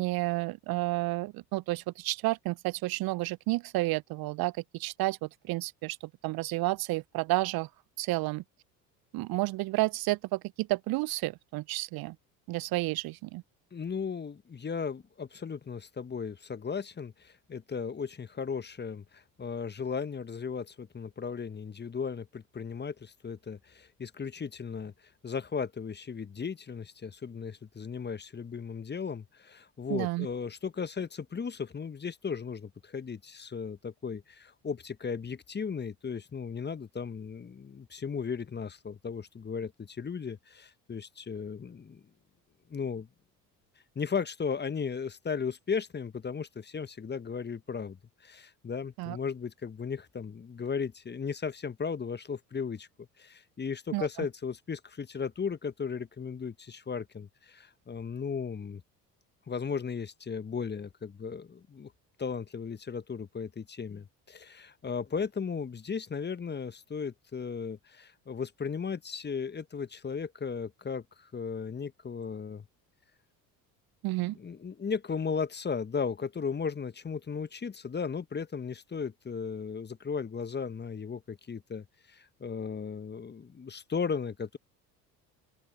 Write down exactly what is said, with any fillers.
Не, э, ну, то есть вот и Чичваркин, кстати, очень много же книг советовал, да, какие читать, вот, в принципе, чтобы там развиваться и в продажах в целом. М, может быть, брать из этого какие-то плюсы, в том числе, для своей жизни? Ну, я абсолютно с тобой согласен. Это очень хорошее, а, желание развиваться в этом направлении. Индивидуальное предпринимательство- это исключительно захватывающий вид деятельности, особенно если ты занимаешься любимым делом. Вот. Да. Э, что касается плюсов, ну, здесь тоже нужно подходить с такой оптикой объективной. То есть, ну, не надо там, м, всему верить на слово того, что говорят эти люди. То есть, э, м, ну, не факт, что они стали успешными, потому что всем всегда говорили правду, да. Так. Может быть, как бы у них там говорить не совсем правду вошло в привычку. И что Ну да. касается вот списков литературы, которые рекомендует Чичваркин, э, ну, возможно, есть, э, более как бы, ну, талантливая литература по этой теме. А, поэтому здесь, наверное, стоит, э, воспринимать этого человека как, э, некого Мгм. н некого молодца, да, у которого можно чему-то научиться, да, но при этом не стоит, э, закрывать глаза на его какие-то, э, стороны, кото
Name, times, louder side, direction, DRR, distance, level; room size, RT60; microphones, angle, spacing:
voice 1, 0.0-6.0 6.2-7.7 8.0-8.4 9.1-12.1 12.5-13.4 29.9-30.3 49.0-49.2 53.9-54.3 74.0-74.4, right 19 dB, 45° right, 0.9 m, -31 dB
voice 2, 13.7-24.9 25.2-42.0 42.7-43.1 43.9-48.0 48.2-52.9 53.2-58.8 59.5-61.9 62.2-72.6 74.3-84.6, left 6 dB, 20° left, 1.4 m, -36 dB
open air
figure-of-eight pair, 60°, 49 cm